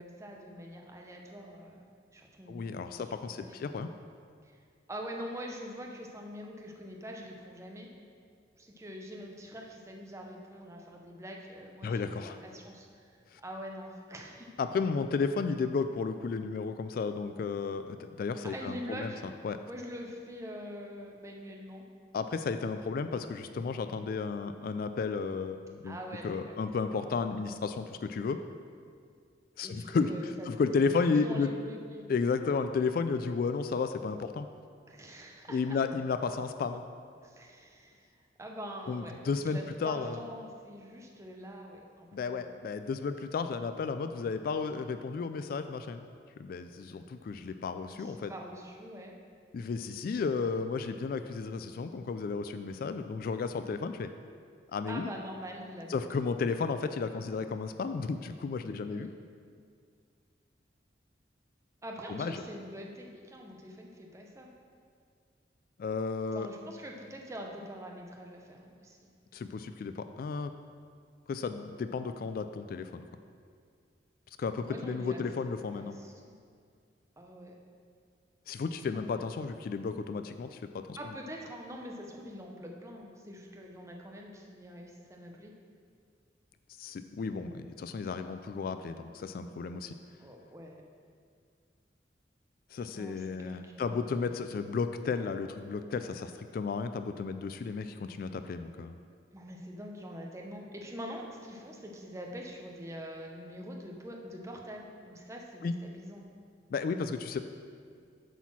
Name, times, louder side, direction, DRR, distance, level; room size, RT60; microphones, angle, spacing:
voice 1, 0.0-1.8 2.1-3.1 3.4-3.7 4.4-4.6 4.9-7.9 8.6-13.1 13.4-14.5 18.5-19.2 19.7-21.8 25.8-26.6 26.8-27.1 29.6-30.8 31.1-32.1 34.9-35.6 37.2-38.1 38.4-42.5 47.9-49.1 54.9-56.0 58.9-59.1 61.8-64.5 66.3-69.1 74.5-75.2 75.8-76.3 77.2-77.5 78.9-79.1 81.0-85.5 87.2-87.5 90.2-90.8 92.9-94.2 99.3-106.2, equal, 15° right, 0 dB, 0.8 m, -44 dB
voice 2, 2.5-3.9 11.8-12.4 13.3-13.4 14.6-19.1 19.4-19.6 22.1-26.0 26.2-28.4 29.6-31.5 32.1-34.5 35.5-36.8 38.9-40.2 42.1-46.1 46.4-48.3 49.5-54.1 54.7-55.1 55.9-59.1 62.1-62.4 65.8-66.5 69.3-70.5 71.3-73.0 74.4-76.0 78.5-81.0 86.8-90.0 92.7-99.0 105.6-105.7 106.7-107.4, left 4 dB, 55° left, 9 dB, 0.3 m, -33 dB
8.1 x 4.2 x 6.0 m, 2.2 s
head